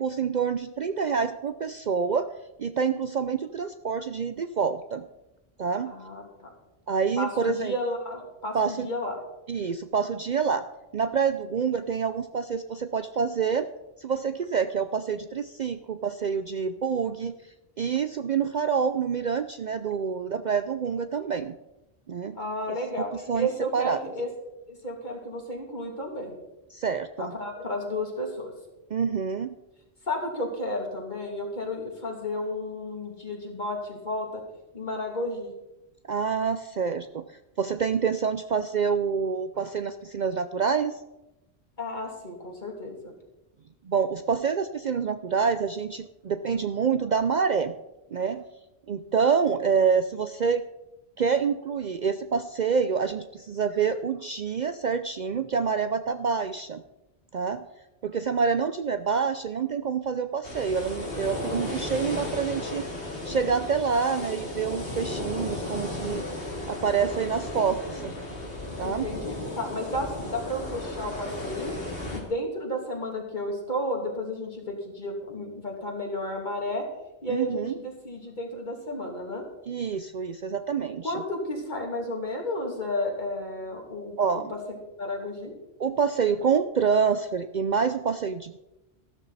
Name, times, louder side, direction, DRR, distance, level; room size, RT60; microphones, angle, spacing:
voice 1, 0.0-2.3 2.6-5.0 5.6-5.9 6.9-7.7 8.5-8.9 9.5-10.6 10.9-13.7 14.0-17.3 17.8-21.5 22.1-22.4 23.3-24.0 26.7-27.3 28.9-29.6 36.1-37.2 37.6-41.0 43.8-47.7 48.1-48.4 48.9-50.6 51.2-56.8 57.3-57.7 58.0-62.9 63.2-66.3 66.7-68.1 68.8-69.1 77.3-77.7 79.7-81.1 84.2-84.5 85.8-88.6, right 6 dB, 50° right, 10 dB, 0.6 m, -27 dB
voice 2, 5.9-6.5 7.2-9.1 22.3-24.3 24.7-26.4 27.2-28.5 30.1-34.3 34.7-35.5 41.8-43.1 64.1-64.3 68.7-71.8 72.1-76.9 77.2-79.5 81.0-84.6 85.0-85.6, left 1 dB, 45° left, 0 dB, 3.1 m, -32 dB
sound 1, 60.4-72.2, left 1 dB, 60° left, 2.9 m, -35 dB
14.5 x 12.5 x 4.1 m, 0.95 s
omnidirectional pair, 1.1 m